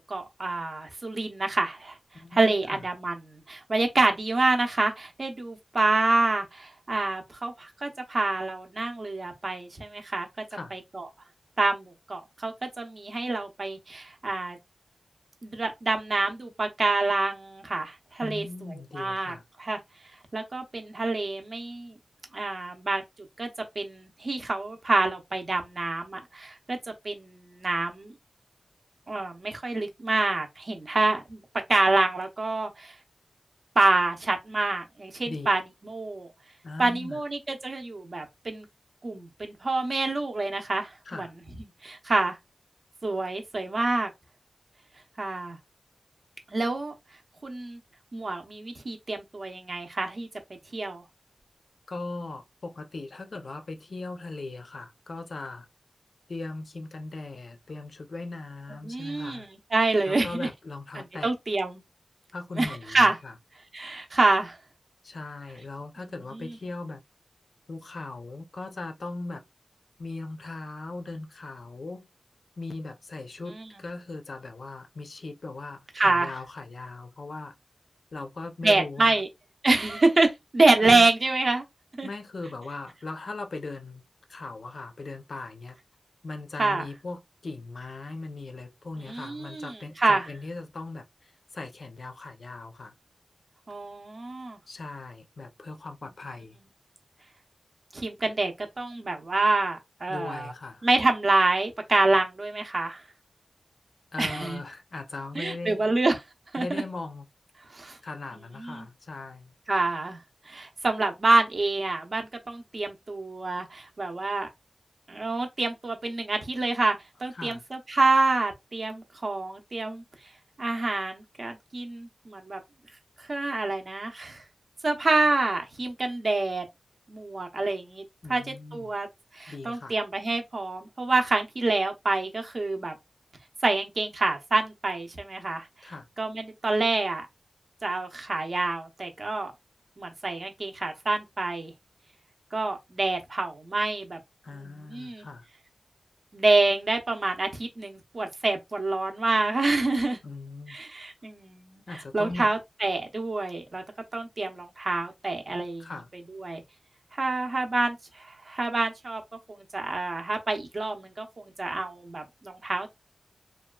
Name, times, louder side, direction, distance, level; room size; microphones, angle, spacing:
voice 1, 0.0-2.0 2.3-10.3 10.7-11.1 11.6-14.6 15.4-18.4 19.0-19.8 20.3-22.0 22.3-23.0 23.4-23.5 23.8-26.8 27.0-28.1 29.1-31.4 31.7-32.9 33.8-36.3 36.8-38.7 39.0-41.3 41.8-42.4 43.0-44.1 45.2-45.6 46.5-46.9 47.4-47.8 48.1-50.3 50.7-51.0 58.7-60.5 60.9-61.8 62.5-63.2 63.7-64.6 66.0-66.1 76.0-76.3 78.6-79.3 79.6-81.6 82.0-82.1 86.6-86.8 89.0-90.3 93.7-94.6 97.9-100.5 100.8-103.0 104.2-104.6 105.3-106.2 106.5-106.8 107.7-108.0 108.6-108.9 109.7-110.2 110.5-114.5 115.1-120.0 120.6-122.6 123.2-124.4 124.8-126.6 127.1-128.0 128.3-128.4 128.7-129.1 129.3-133.0 133.6-135.9 136.2-137.3 137.8-139.5 140.0-141.7 142.5-144.2 144.5-145.3 146.3-150.2 150.7-151.8 152.1-153.8 154.1-155.9 156.4-156.6 157.1-159.2 159.5-162.9, right 2 dB, 50° right, 0.7 m, -27 dB
voice 2, 2.1-2.8 10.5-10.8 18.2-19.4 35.2-35.5 36.6-37.2 41.1-41.3 51.9-55.7 56.3-59.5 60.1-61.3 62.3-63.3 65.0-67.0 67.7-69.4 70.0-72.1 72.6-77.5 78.1-79.2 80.8-81.1 82.0-84.0 84.3-85.8 86.2-92.9 94.7-96.6 100.1-100.9 104.1-105.8 106.6-107.3 108.0-109.5 117.3-117.6 128.2-128.9 129.5-129.9 135.8-136.1 144.4-145.5 150.2-150.8 151.9-152.5 155.8-156.1, left 3 dB, 60° left, 0.4 m, -39 dB
2.8 x 2.3 x 2.2 m
wide cardioid pair, 100°, 0 cm